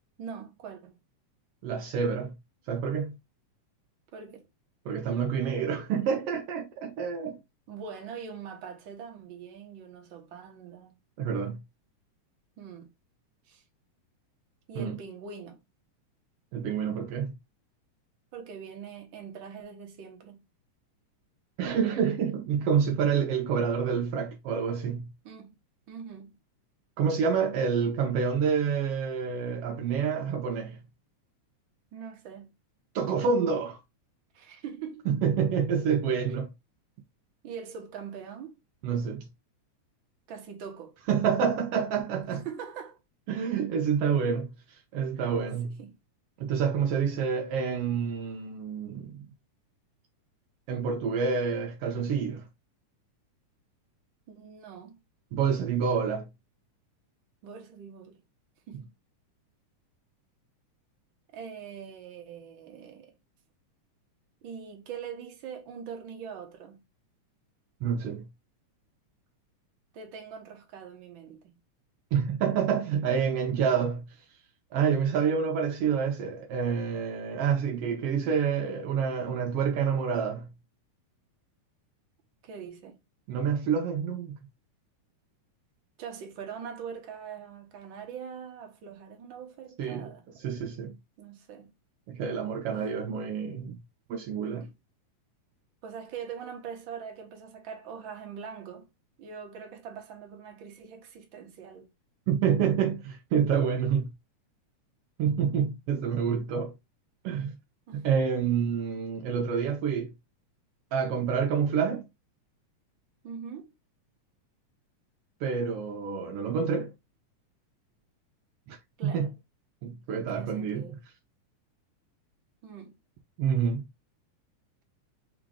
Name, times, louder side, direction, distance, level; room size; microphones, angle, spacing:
voice 1, 0.2-1.0 4.1-4.5 7.7-11.0 12.6-12.9 13.5-13.6 14.7-15.6 18.3-20.4 25.2-25.5 25.9-26.4 31.9-32.5 34.3-35.1 37.4-38.6 40.3-41.0 42.3-43.0 45.2-45.3 45.8-46.0 54.3-55.0 57.4-58.2 58.7-58.9 61.3-63.1 64.4-66.8 69.9-71.4 82.4-83.0 86.0-90.2 91.2-91.7 94.4-94.7 95.8-98.9 99.2-101.9 107.9-108.1 113.2-113.7 119.0-119.3 120.3-121.0 122.6-122.9, right 7 dB, 60° right, 1.3 m, -42 dB
voice 2, 1.6-2.4 2.7-3.2 4.9-7.4 11.2-11.6 14.7-15.0 16.5-17.4 21.6-25.1 27.0-30.8 32.9-33.8 35.1-36.5 38.8-39.3 41.1-42.4 43.3-45.8 46.4-49.3 50.7-52.5 55.3-56.3 67.8-68.3 72.1-74.1 74.7-80.5 83.3-84.4 89.8-90.1 90.4-90.9 92.1-93.8 94.1-94.7 102.3-104.1 105.2-106.7 107.2-107.6 107.9-110.1 110.9-112.1 115.4-116.9 118.7-119.3 119.8-120.9 123.4-123.9, right 6 dB, 85° right, 1.3 m, -28 dB
5.0 x 2.9 x 3.6 m
omnidirectional pair, 3.6 m